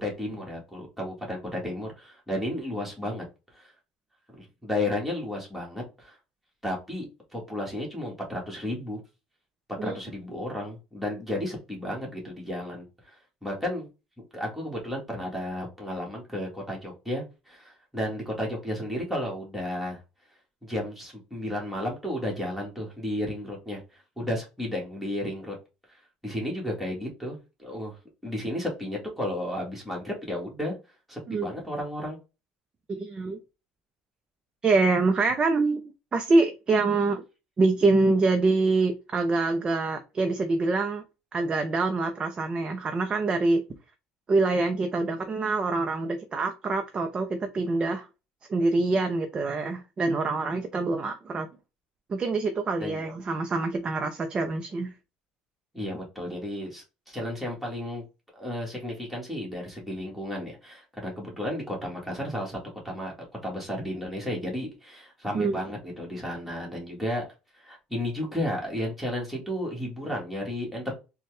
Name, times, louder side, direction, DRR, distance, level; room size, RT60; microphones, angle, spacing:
voice 1, 0.0-3.2 3.5-3.7 4.3-6.2 6.6-7.1 7.3-9.0 9.8-13.9 14.2-20.0 20.6-25.5 26.2-30.7 31.1-32.2 52.8-53.0 55.7-58.0 58.3-62.6 62.8-63.1 63.4-67.2 67.5-70.9, left 1 dB, ahead, -3 dB, 1.6 m, -33 dB
voice 2, 32.9-33.4 34.6-37.2 37.6-41.0 41.3-43.6 44.3-48.1 48.5-51.5 52.1-54.9 65.3-65.6, right 3 dB, 30° right, 5 dB, 0.6 m, -25 dB
4.1 x 2.3 x 3.3 m, 0.28 s
supercardioid pair, 110°, 3 cm